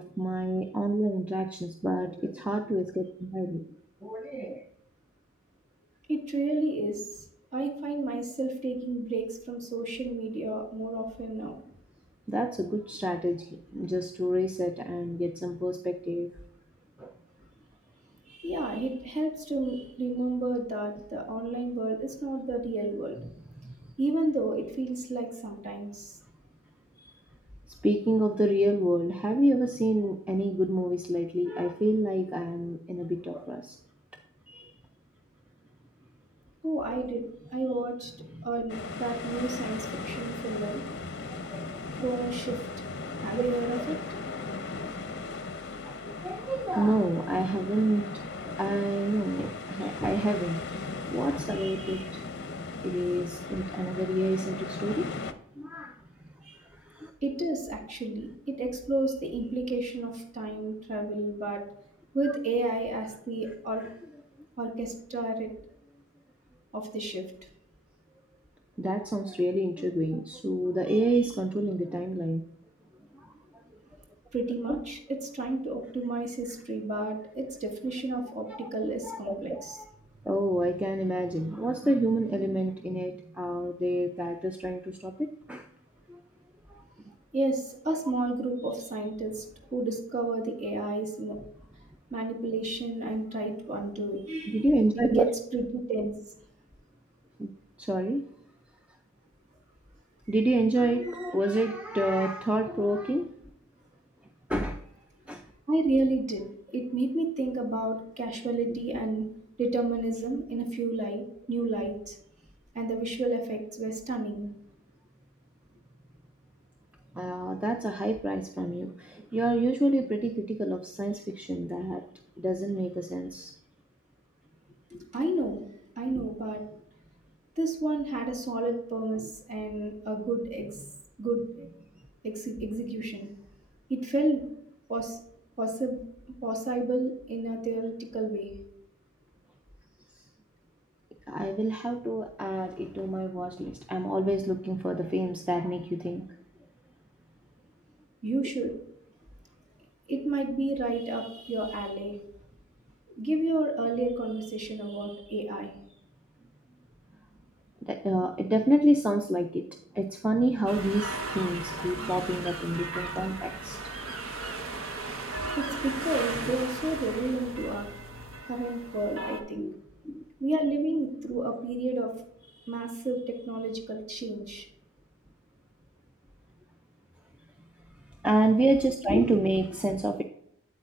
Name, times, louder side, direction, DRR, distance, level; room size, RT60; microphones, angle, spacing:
voice 1, 0.0-3.6 4.0-4.6 12.3-16.3 17.0-17.1 23.6-23.7 27.8-33.8 34.5-34.7 41.2-41.8 45.9-46.0 46.2-52.3 52.8-55.1 55.6-56.0 56.6-57.1 62.2-62.4 68.8-72.4 73.1-73.3 78.5-78.7 79.1-79.8 80.2-85.7 86.1-86.2 86.7-87.1 94.5-95.3 95.9-96.1 97.4-97.5 97.8-98.2 100.3-103.3 104.5-104.8 105.3-105.5 117.1-122.0 122.4-123.5 140.1-140.2 141.3-146.4 157.8-159.7 159.9-164.7 169.5-169.8 170.0-170.2 178.2-180.2, right 1 dB, 5° right, 4 dB, 0.4 m, -28 dB
voice 2, 6.1-7.0 7.5-11.5 18.3-23.1 24.0-26.2 36.6-38.1 38.4-40.8 41.9-42.6 43.2-44.0 51.5-52.1 56.4-56.6 57.2-61.6 62.1-63.8 64.6-65.5 66.7-67.2 74.3-79.8 87.3-89.4 89.7-91.4 92.1-94.7 94.9-95.3 95.5-96.1 105.7-109.3 109.6-112.1 112.7-114.5 124.9-125.6 126.0-126.6 127.6-130.7 131.2-131.7 132.2-133.3 133.9-134.4 134.9-135.2 135.6-136.0 136.4-138.5 148.2-148.7 150.1-152.2 153.2-155.7 165.6-167.9 168.5-169.7 170.4-172.1 172.6-174.7 179.1-179.3, right 2 dB, 35° right, 0 dB, 1.7 m, -31 dB
sound 1, 38.7-55.3, left 3 dB, 50° left, 0.6 m, -37 dB
sound 2, 160.7-169.4, right 2 dB, 80° right, 1.2 m, -36 dB
8.4 x 8.3 x 2.5 m, 0.70 s
head